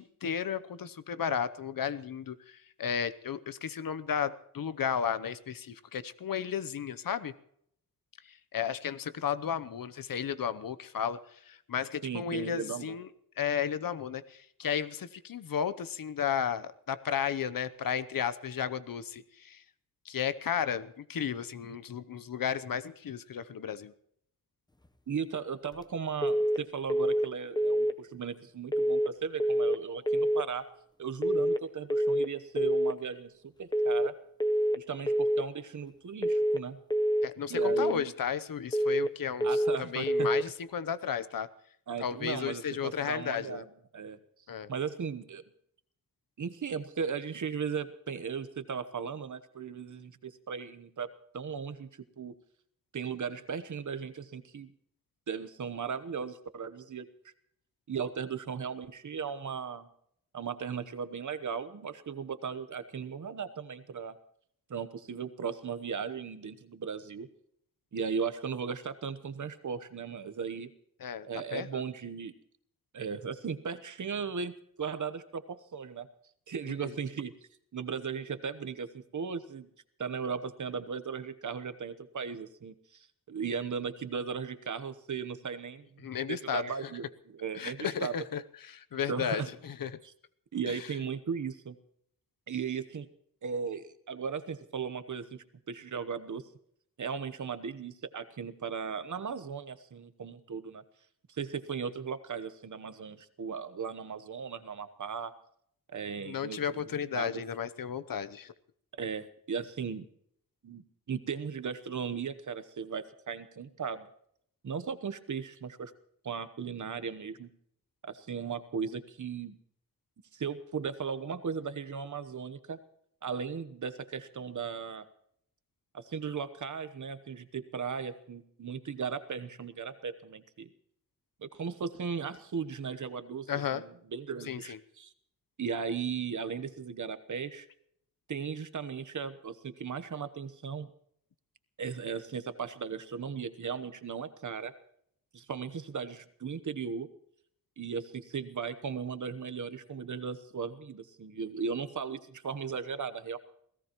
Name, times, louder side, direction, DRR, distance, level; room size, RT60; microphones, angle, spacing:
voice 1, 0.0-7.3 8.3-13.1 13.4-19.6 20.1-23.9 37.2-41.5 42.0-43.6 44.5-44.7 71.0-71.3 71.5-71.8 76.8-76.9 86.0-86.9 87.5-89.9 90.7-90.9 106.2-108.5 133.5-133.8 134.5-134.8, left 8 dB, 75° left, 14 dB, 0.8 m, -34 dB
voice 2, 12.0-13.0 25.1-30.6 31.0-34.1 34.7-36.8 37.5-38.1 39.4-40.3 41.9-43.6 43.9-44.2 44.7-45.4 46.4-51.1 51.3-51.9 52.2-52.3 52.9-54.7 55.3-57.0 57.9-59.9 60.3-64.2 64.7-67.3 67.9-70.7 71.2-72.3 72.9-76.1 76.5-77.3 77.7-79.7 80.0-85.8 86.2-88.1 89.1-89.5 90.0-90.1 90.5-91.7 92.5-93.1 93.4-95.3 95.7-96.4 97.0-100.8 101.3-105.3 105.9-107.4 109.0-110.0 110.6-114.1 114.6-115.9 116.2-117.5 118.0-119.6 120.3-122.8 123.2-125.0 125.9-130.7 131.4-135.1 135.6-137.7 138.3-140.9 141.8-144.7 145.3-147.1 147.8-153.4, right 6 dB, 60° right, 12 dB, 1.1 m, -37 dB
sound 1, 26.2-26.6 26.9-27.3 27.6-28.0 28.7-29.1 29.4-29.8 30.1-30.5 31.2-31.6 31.9-32.3 32.6-33.0 33.7-34.1 34.4-34.8 35.1-35.5 36.2-36.6 36.9-37.3 37.6-38.0 38.7-39.1 39.4-39.8 40.1-40.5, equal, 10° left, 0.9 m, -26 dB
28.0 x 17.0 x 3.1 m, 0.68 s
wide cardioid pair, 155°, 35 cm